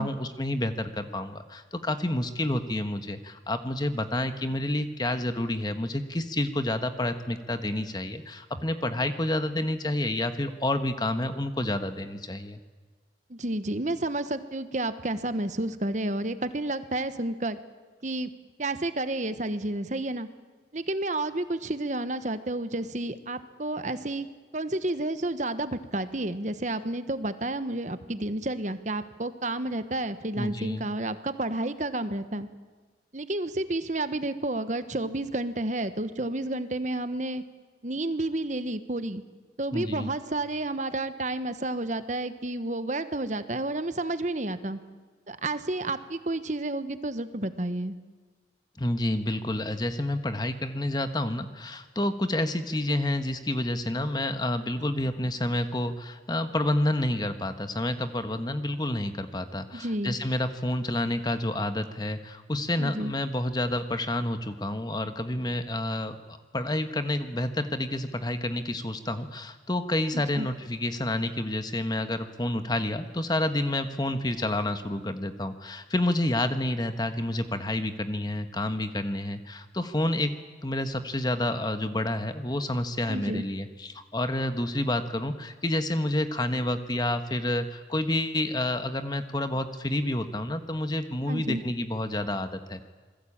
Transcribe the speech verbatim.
हूँ उसमें ही बेहतर कर पाऊँगा। तो काफ़ी मुश्किल होती है मुझे। आप मुझे बताएँ कि मेरे लिए क्या ज़रूरी है? मुझे किस चीज़ को ज़्यादा प्राथमिकता देनी चाहिए? अपने पढ़ाई को ज़्यादा देनी चाहिए या फिर और भी काम हैं उनको ज़्यादा देनी चाहिए? जी, जी। मैं समझ सकती हूँ कि आप कैसा महसूस कर रहे हैं और ये कठिन लगता है सुनकर कि कैसे करें ये सारी चीज़ें, सही है ना? लेकिन मैं और भी कुछ चीज़ें जानना चाहती हूँ, जैसे आपको ऐसी कौन-सी चीज़ है जो ज़्यादा भटकाती है? जैसे आपने तो बताया मुझे आपकी दिनचर्या कि आपको काम रहता है फ्रीलांसिंग जी। का और आपका पढ़ाई का काम रहता है। लेकिन उसी बीच में अभी देखो, अगर चौबीस घंटे है तो उस चौबीस घंटे में हमने नींद भी भी ले ली पूरी, तो भी जी। बहुत सारे हमारा टाइम ऐसा हो जाता है कि वो व्यर्थ हो जाता है और हमें समझ में नहीं आता। तो ऐसी आपकी कोई चीज़ें होंगी तो ज़रूर बताइए? जी, बिल्कुल। अ, जैसे मैं पढ़ाई करने जाता हूँ ना, तो कुछ ऐसी चीज़ें हैं जिसकी वज़ह से ना मैं अ, बिल्कुल भी अपने समय को अ, प्रबंधन नहीं कर पाता, समय का प्रबंधन बिल्कुल नहीं कर पाता। जी। जैसे मेरा फ़ोन चलाने का जो आदत है, उससे हाँ ना जी। मैं बहुत ज़्यादा परेशान हो चुका हूँ और कभी मैं अ, पढ़ाई करने बेहतर तरीके से पढ़ाई करने की सोचता हूँ, तो कई सारे अच्छा। नोटिफ़िकेशन आने की वज़ह से मैं अगर फ़ोन उठा लिया, तो सारा दिन मैं फ़ोन फिर चलाना शुरू कर देता हूँ। फिर मुझे याद नहीं रहता कि मुझे पढ़ाई भी करनी है, काम भी करने हैं। तो फ़ोन एक मेरा सबसे ज़्यादा अ, जो बड़ा है, वो समस्या है हाँ मेरे जी। लिए। और दूसरी बात करूँ कि जैसे मुझे खाने वक़्त या फिर कोई भी अ, अगर मैं थोड़ा बहुत फ्री भी होता हूँ ना, तो मुझे हाँ मूवी जी। देखने की बहुत ज़्यादा आदत है।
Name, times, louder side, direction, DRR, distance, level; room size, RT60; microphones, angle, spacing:
voice 1, 0.0-12.6 30.3-30.8 39.7-40.1 48.8-80.3 80.6-92.9, left 1 dB, 20° left, 9 dB, 1.3 m, -29 dB
voice 2, 13.3-17.6 18.0-18.3 18.6-20.3 20.7-24.3 24.5-32.5 33.1-37.4 37.8-39.2 39.6-44.8 45.3-47.9 59.7-60.2 62.8-63.1 70.1-70.5 83.1-83.4 91.3-91.6, right 2 dB, 40° right, 11 dB, 1.1 m, -30 dB
27.5 x 21.0 x 8.7 m, 1.4 s
head